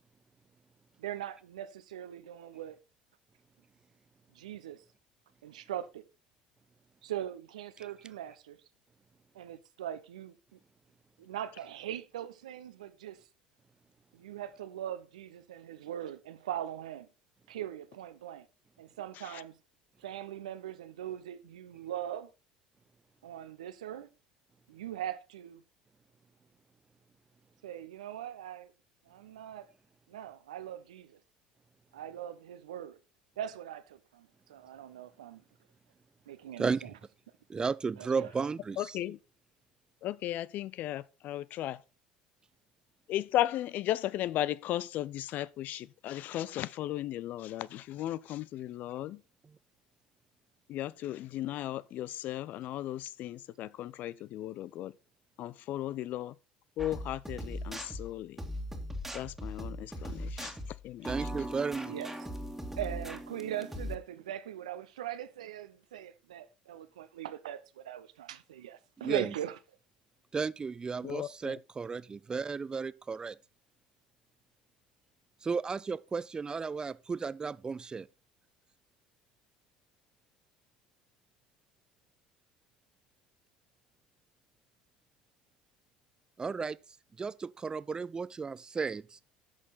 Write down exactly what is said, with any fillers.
they're not necessarily doing what Jesus instructed. So you can't serve two masters. And it's like you, not to hate those things, but just you have to love Jesus and his word and follow him, period, point blank. And sometimes family members and those that you love on this earth, you have to say, you know what, I, I'm not, no, I love Jesus. I love his word. That's what I took from it. So I don't know if I'm making any Thank sense. You. You have to draw boundaries. Okay. Okay, I think uh, I will try. It's talking. It's just talking about the cost of discipleship, or the cost of following the Lord. That if you want to come to the Lord, you have to deny yourself and all those things that are contrary to the word of God, and follow the Lord wholeheartedly and solely. That's my own explanation. Amen. Thank you very much. Yes. And Queen Esther, that's exactly what I was trying to say. And say it that eloquently, but that's what I was trying to say. Yes. Yes. Thank you. Thank you. You have all said correctly. Very, very correct. So ask your question, otherwise I put at that bombshell. All right. Just to corroborate what you have said,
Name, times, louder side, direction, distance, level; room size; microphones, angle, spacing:
voice 1, 1.0-2.8 4.3-4.8 5.4-6.0 7.0-8.6 9.3-10.6 11.2-13.2 14.1-17.1 17.5-18.5 18.8-19.6 20.0-22.3 23.2-24.1 24.7-25.6 27.6-28.7 29.1-29.7 30.1-31.2 31.9-33.0 33.4-35.4 36.3-36.9 38.0-38.5 61.9-62.1 62.8-69.6, right 11 dB, 70° right, 0.8 m, -41 dB
voice 2, 36.6-36.9 37.5-39.0 49.4-49.5 61.1-61.9 69.0-69.3 70.3-73.4 75.4-78.1 86.4-86.8 87.2-89.2, right 5 dB, 20° right, 0.5 m, -34 dB
voice 3, 38.8-39.2 40.0-41.8 43.1-49.2 50.7-54.9 55.4-56.3 56.8-58.4 59.1-60.5 60.8-61.1 71.0-71.5, left 13 dB, 50° left, 0.4 m, -35 dB
sound 1, 56.8-64.0, equal, 5° right, 1.9 m, -39 dB
10.5 x 6.4 x 4.1 m
figure-of-eight pair, 65°, 4 cm